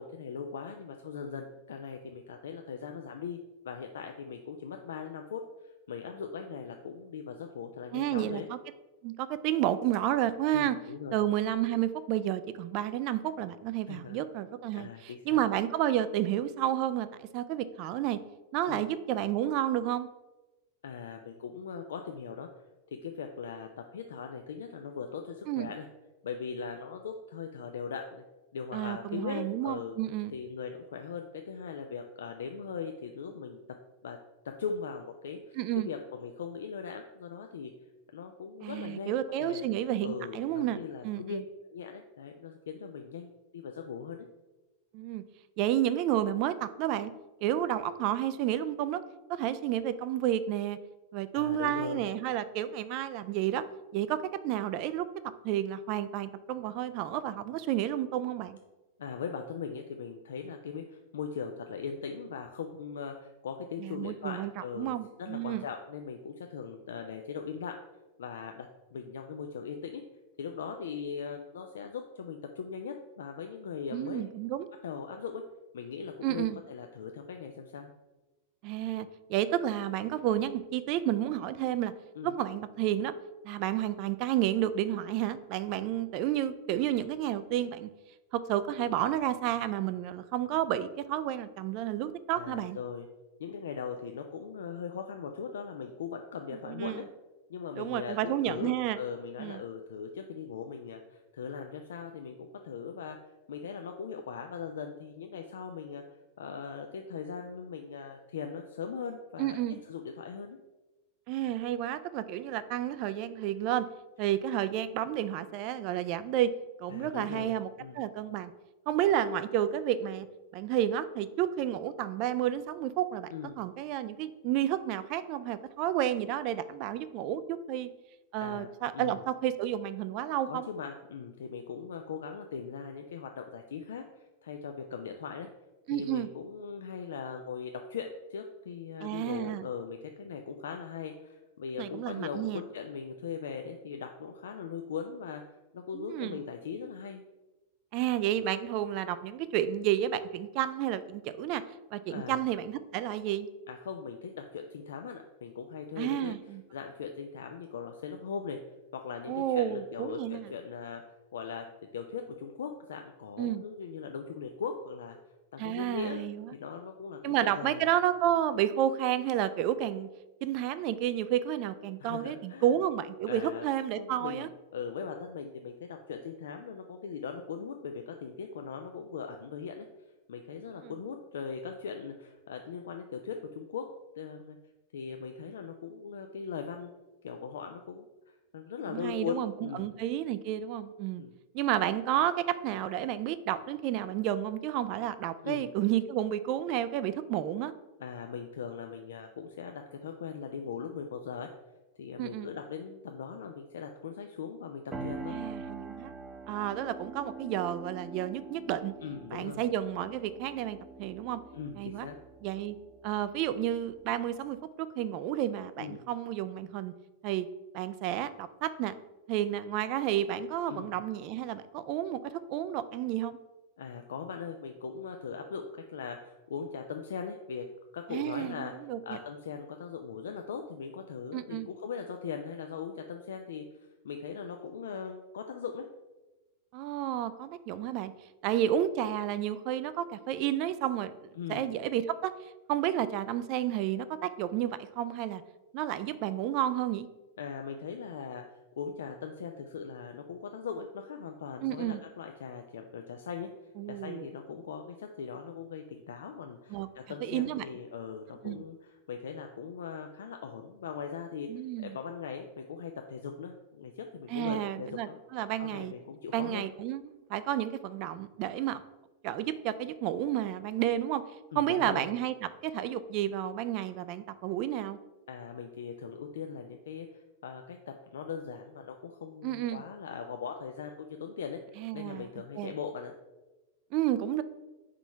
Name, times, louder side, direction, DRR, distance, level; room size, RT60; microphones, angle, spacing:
voice 1, 0.0-3.4 3.6-8.5 10.5-11.2 13.9-14.2 14.7-15.4 18.7-18.8 20.8-22.5 23.0-25.9 26.2-28.2 28.5-29.9 30.3-33.6 34.0-34.2 34.4-37.7 38.1-39.1 39.4-39.7 40.0-44.3 51.3-52.0 59.0-67.8 68.2-70.0 70.4-74.3 74.8-75.4 75.7-77.9 82.2-82.4 92.3-93.1 93.4-97.0 97.5-103.2 103.5-106.0 106.4-109.6 109.8-110.6 116.9-117.5 117.8-118.0 123.3-123.6 128.4-128.7 128.9-129.2 130.5-135.5 135.9-145.4 145.7-147.2 152.1-152.4 153.7-156.4 156.7-158.6 158.9-161.0 161.3-161.7 161.9-165.2 165.5-167.8 172.0-172.8 173.3-173.7 174.0-179.9 180.3-183.9 184.2-184.6 184.9-189.9 191.2-191.4 195.4-195.7 198.0-201.5 202.0-205.4 209.0-209.6 211.5-212.2 215.8-216.0 220.7-220.9 223.8-227.7 227.9-228.7 229.1-233.6 234.0-235.9 241.4-241.7 247.4-248.4 248.8-253.5 253.9-265.2 265.6-266.7 271.5-272.1 275.3-281.6 281.9-283.2, left 6 dB, 65° left, 5 dB, 0.4 m, -40 dB
voice 2, 7.9-8.6 9.0-10.8 11.1-18.2 18.5-20.1 25.5-25.7 28.7-30.3 35.6-35.9 38.6-41.4 44.9-45.2 45.6-47.1 47.4-49.0 49.3-50.8 51.1-53.6 53.9-55.1 55.4-58.6 63.8-65.6 73.9-74.7 76.2-76.6 78.6-81.9 82.2-83.1 83.4-87.9 88.3-92.8 96.7-97.0 97.8-99.0 99.4-99.6 109.4-109.8 111.3-113.9 114.2-116.5 116.8-117.7 117.9-118.5 118.9-120.3 120.5-123.3 123.6-127.9 128.3-130.7 135.9-136.3 139.0-139.7 141.8-142.6 145.9-146.4 147.9-151.6 151.9-153.5 156.0-156.6 159.3-160.5 163.4-163.6 165.6-166.5 167.2-170.1 170.4-174.5 180.8-180.9 188.9-189.5 189.8-191.2 191.5-197.7 202.2-202.5 205.3-206.1 206.5-208.9 209.3-211.4 211.8-212.1 212.4-212.8 213.0-216.9 217.2-217.5 217.7-218.9 219.3-223.4 228.1-229.2 231.3-231.7 236.7-238.1 238.4-241.1 241.5-242.3 242.7-245.4 245.7-247.1 251.6-252.0 253.8-254.3 256.7-256.9 257.2-257.7 258.4-258.6 261.5-262.0 264.3-265.9 266.3-268.8 269.2-271.2 271.6-275.0 279.4-279.8 281.8-282.3 282.6-282.7 283.9-284.4, right 12 dB, 45° right, 14 dB, 0.3 m, -31 dB
sound 1, 204.9-214.6, right 4 dB, 20° right, 0.7 m, -45 dB
4.9 x 3.7 x 5.6 m, 1.1 s
figure-of-eight pair, 90°, 0 cm